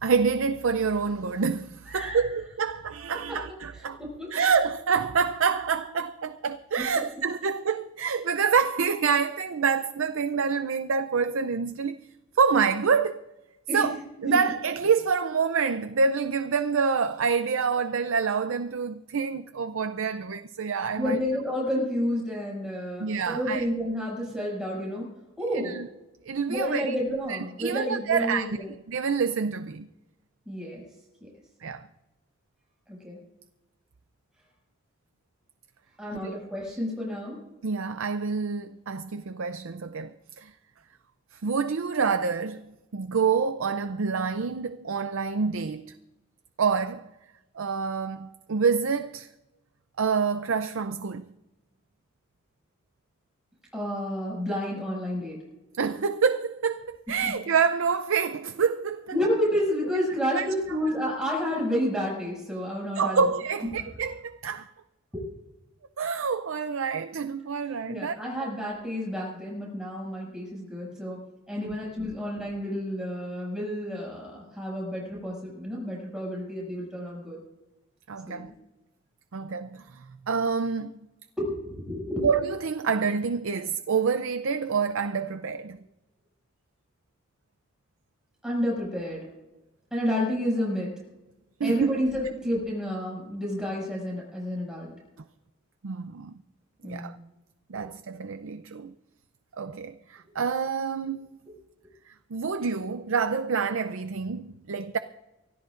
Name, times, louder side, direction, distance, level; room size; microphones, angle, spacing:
voice 1, 0.0-4.0 4.3-12.0 12.4-13.3 13.7-21.2 23.0-23.6 25.5-25.9 26.2-27.0 27.3-28.5 28.9-29.9 31.6-31.9 36.1-36.4 37.6-40.5 41.3-45.9 46.6-47.1 47.5-49.3 50.0-51.3 55.8-59.1 60.3-60.5 63.0-64.7 66.0-68.2 71.6-71.8 78.1-78.5 79.3-81.0 82.2-85.8 91.6-92.0 95.8-96.3 96.8-97.2 97.7-98.9 99.6-101.3 102.1-105.0, right 5 dB, 70° right, 0.5 m, -27 dB
voice 2, 1.9-2.3 3.1-3.4 3.7-4.3 6.8-7.0 13.7-13.9 21.0-25.1 25.4-25.8 26.5-28.7 30.4-30.8 31.2-31.3 32.9-33.2 36.0-37.4 53.7-55.4 59.1-63.2 63.6-63.8 65.1-65.2 67.9-71.2 71.5-77.4 78.3-78.5 81.4-82.3 88.4-89.2 89.9-90.9 91.6-94.9 96.8-97.2, equal, 5° right, 6.6 m, -30 dB
24.5 x 15.5 x 2.6 m
head